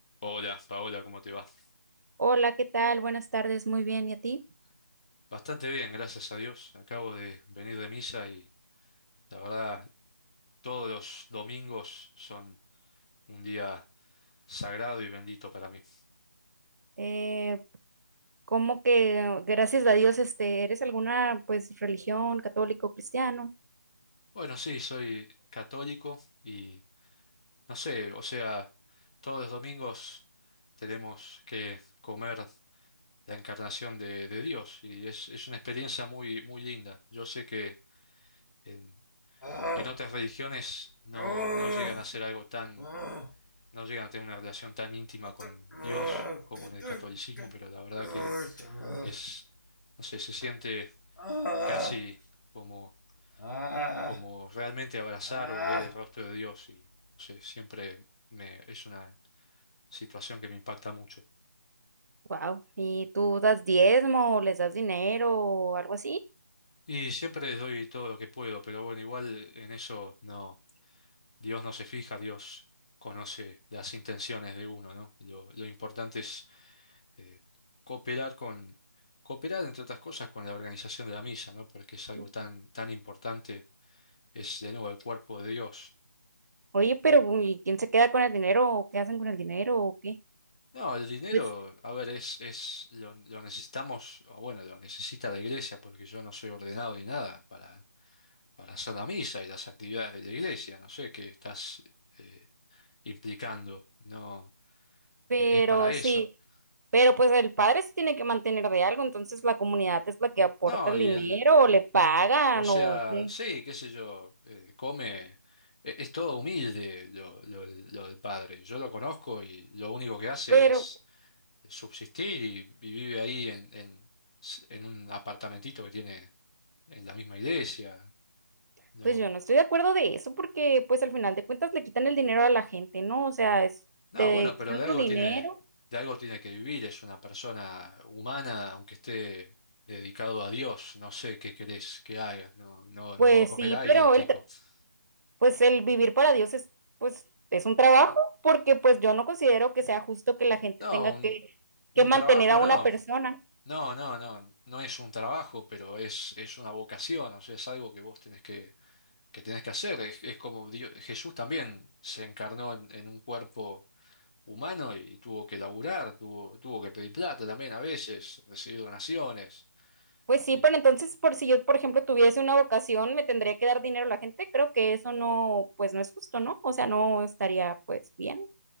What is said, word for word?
Hola, Paola, ¿cómo te va? Hola, ¿qué tal? Buenas tardes, muy bien, ¿y a ti? Bastante bien, gracias a Dios. Acabo de venir de misa y la verdad todos los domingos son un día sagrado y bendito para mí. Eh, ¿Cómo que, gracias a Dios, este, eres alguna, pues, religión, católico, cristiano? Bueno, sí, soy católico y no sé, o sea, todos los domingos tenemos que comer la encarnación de, de Dios y es, es una experiencia muy, muy linda. Yo sé que en, en otras religiones no, no llegan a ser algo tan no llegan a tener una relación tan íntima con Dios como en el catolicismo, pero la verdad que es, no sé, se siente casi como, como realmente abrazar o ver el rostro de Dios y, no sé, siempre me, es una situación que me impacta mucho. Wow. ¿Y tú das diezmo, les das dinero o algo así? Y siempre les doy todo lo que puedo, pero bueno, igual en eso no, Dios no se fija, Dios conoce las intenciones de uno, ¿no? Lo, lo importante es eh, cooperar con, cooperar entre otras cosas con la organización de la misa, ¿no? Porque es algo tan, tan importante, es de nuevo el cuerpo de Dios. Oye, pero ¿y quién se queda con el dinero o qué hacen con el dinero o qué? No, el Pues, dinero, a ver, es, es lo, lo necesitamos, o bueno, lo necesita la iglesia, porque yo no soy ordenado ni nada para, para hacer la misa y las actividades de la iglesia, no sé qué estás eh, implicando, no, eh, es para pero eso. sí, pero pues el padre se tiene que mantener de algo, entonces la comunidad es la que aporta No, el y el, dinero o le o pagan o sea, qué. sí, qué sé yo, eh, come, e- es todo humilde lo, lo- lo del padre. Yo lo conozco y lo único que hace Pero, es subsistir y, y vive ahí en, en, en un apartamentito que tiene en la misma iglesia. pues yo No, no estoy de acuerdo de eso porque pues al final de cuentas le quitan el dinero a la gente, ¿no? O sea, es, no, bueno, te pero quitan de tu algo tiene, dinero. de algo tiene que vivir, es una persona humana, aunque esté dedicado a Dios, no sé qué querés que haga, no, no, no va a Pues comer sí, aire el pero el, tipo. tra- pues el vivir para Dios es, pues, es un trabajo porque pues yo no considero que sea justo que la gente No, tenga un, que, que un mantener a trabajo una no. persona. No, no, no. No es un trabajo, pero es, es una vocación. O sea, es algo que vos tenés que, que tenés que hacer. Es, es como Dios- Jesús también se encarnó en, en un cuerpo humano y, tuvo que laburar, tuvo, tuvo que pedir plata también a veces, recibir donaciones. Pues sí, pero entonces por si yo, por ejemplo, tuviese una vocación, me tendría que dar dinero a la gente, creo que eso no, pues no es justo, ¿no? O sea, no estaría pues bien.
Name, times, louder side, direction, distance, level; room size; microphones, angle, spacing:
voice 1, 0.2-1.5 5.3-8.5 9.3-9.9 10.6-12.5 13.3-13.8 14.5-16.0 24.3-25.3 25.5-26.2 26.4-26.8 27.7-28.7 29.2-30.2 30.8-32.5 33.3-37.7 38.7-38.9 39.7-42.8 43.7-46.2 46.5-48.7 49.0-49.4 50.0-50.9 51.7-52.2 52.5-52.9 54.0-56.8 57.2-58.0 58.3-59.1 59.9-61.2 66.9-70.6 71.4-72.6 73.0-77.4 77.9-78.7 79.2-83.6 84.3-85.9 90.7-97.8 98.6-101.8 102.1-102.5 102.7-104.5 105.3-106.2 110.7-111.4 112.5-120.9 121.7-124.0 124.4-126.3 126.9-128.1 128.9-129.3 134.1-135.5 135.9-139.5 139.9-144.1 150.8-151.3 151.9-152.9 153.7-158.7 159.3-164.2 164.5-169.6 170.0-170.1 170.6-170.7, left 3 dB, 20° left, 0.4 m, -37 dB
voice 2, 2.2-4.4 17.0-17.6 18.5-22.7 23.1-23.5 62.3-66.2 82.1-82.3 86.7-90.2 91.3-91.4 105.3-106.3 106.9-113.3 120.5-120.8 129.0-133.7 134.2-135.5 143.2-144.2 145.4-146.6 147.0-147.2 147.5-151.4 152.0-153.4 170.3-176.1 176.3-178.5, right 3 dB, 60° right, 0.6 m, -25 dB
Human voice, 39.4-39.9 41.1-42.0 42.8-43.3 45.2-47.0 47.4-47.5 48.0-49.2 50.4-50.5 51.2-52.0 53.4-54.2 55.3-55.9, equal, 85° left, 1.3 m, -34 dB
4.5 x 2.6 x 3.4 m
figure-of-eight pair, 165°, 10 cm